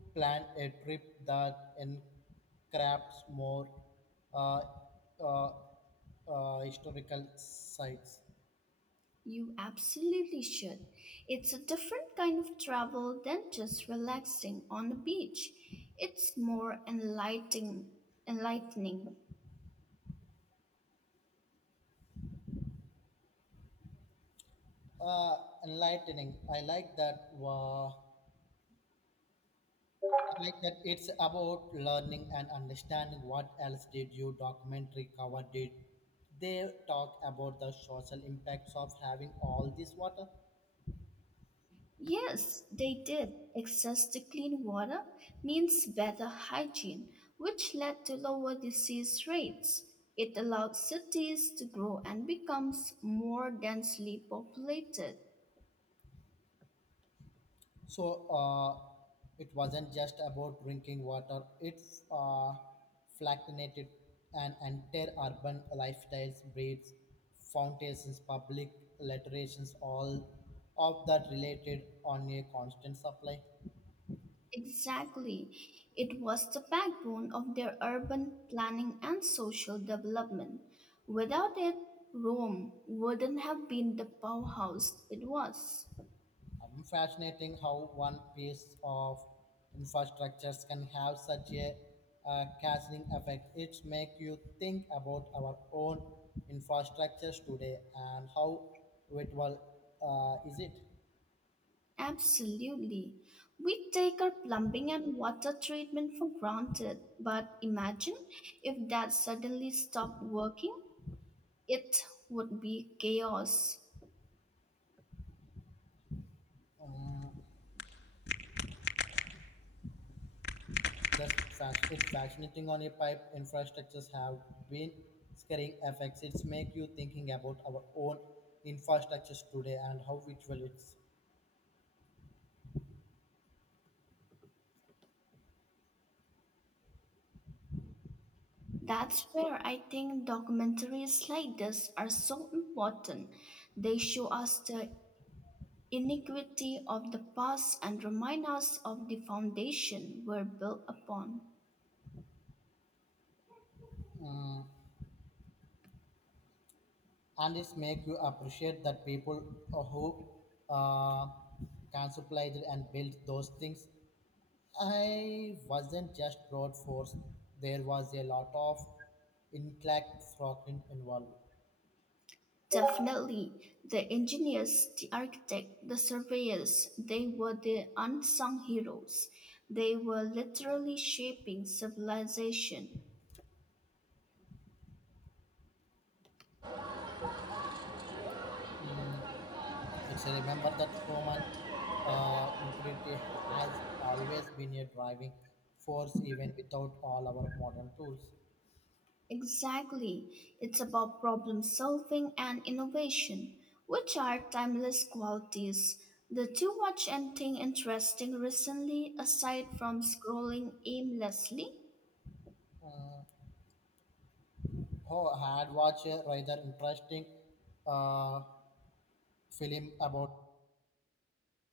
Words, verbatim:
plan a trip that encrypts more uh, uh, uh, historical sites. You absolutely should. It's a different kind of travel than just relaxing on the beach. It's more enlightening. Enlightening. Uh, enlightening. I like that. Uh, I like that it's about learning and understanding. What else did you documentary cover? Did they talk about the social impacts of having all this water? Yes, they did. Access to clean water means better hygiene, which led to lower disease rates. It allowed cities to grow and becomes more densely populated. So uh, it wasn't just about drinking water. It uh, fascinated an entire urban lifestyles, breeds, foundations, public literations, all of that related on a constant supply. Exactly. It was the backbone of their urban planning and social development. Without it, Rome wouldn't have been the powerhouse it was. Um, fascinating how one piece of infrastructures can have such a uh, casting effect. It makes you think about our own infrastructures today and how vital uh, is it. Absolutely. We take our plumbing and water treatment for granted, but imagine if that suddenly stopped working, it would be chaos. Um, Thus, fas- it's fascinating on a pipe infrastructures have been scaring effects. It's make you thinking about our own infrastructures today and how virtual it's. That's where I think documentaries like this are so important. They show us the iniquity of the past and remind us of the foundation we're built upon. And it's make you appreciate that people uh, who uh, can supply it and build those things. I wasn't just broad force. There was a lot of intellect thrown involved. Definitely, the engineers, the architect, the surveyors, they were the unsung heroes. They were literally shaping civilization. It's a remember that human uh, utility has always been a driving force even without all our modern tools. Exactly. It's about problem solving and innovation, which are timeless qualities. Did you watch anything interesting recently aside from scrolling aimlessly? Oh, I had watched a rather interesting uh, film about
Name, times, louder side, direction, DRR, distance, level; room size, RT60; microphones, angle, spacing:
voice 1, 0.1-2.0 2.7-3.7 4.3-4.7 5.2-5.6 6.3-8.2 15.7-15.8 20.1-20.2 22.2-22.8 24.9-28.0 30.4-35.7 36.3-40.3 40.9-41.0 57.9-58.8 59.4-62.6 63.2-63.9 64.3-66.8 67.5-68.7 69.0-70.3 70.8-73.7 74.1-74.2 84.4-84.5 86.5-89.2 89.7-91.8 92.2-96.0 96.5-98.6 99.1-99.6 100.0-100.7 115.1-115.2 116.1-116.3 116.8-117.4 118.5-118.7 119.3-119.4 119.8-119.9 120.7-120.9 121.1-124.9 125.5-128.2 128.6-130.7 132.6-132.8 137.7-137.9 138.6-138.8 145.3-145.4 152.1-152.2 153.9-154.7 155.0-155.1 157.4-160.2 160.7-163.8 164.7-168.8 169.5-170.1 170.4-171.3 187.2-187.3 188.8-189.3 189.8-191.5 192.0-195.3 195.9-198.2 212.8-213.2 214.6-217.3 217.9-218.5 219.6-220.3, left 2 dB, 35° left, 11 dB, 1.0 m, -38 dB
voice 2, 9.3-17.9 18.3-19.1 30.0-30.6 42.0-49.8 50.2-55.2 74.5-80.6 81.1-81.8 82.1-86.1 102.0-110.8 111.7-113.8 114.0-114.1 138.8-144.9 145.9-151.5 153.5-154.0 172.7-173.6 173.8-182.9 187.2-187.3 196.1-196.3 199.3-203.5 203.9-206.0 206.3-211.7, equal, 5° right, 9 dB, 1.0 m, -37 dB
sound 1, 116.9-122.5, left 5 dB, 65° left, 2.7 m, -39 dB
Naked Bike Ride, 186.6-194.4, right 1 dB, 25° right, 2.7 m, -41 dB
24.0 x 22.5 x 9.6 m, 1.0 s
head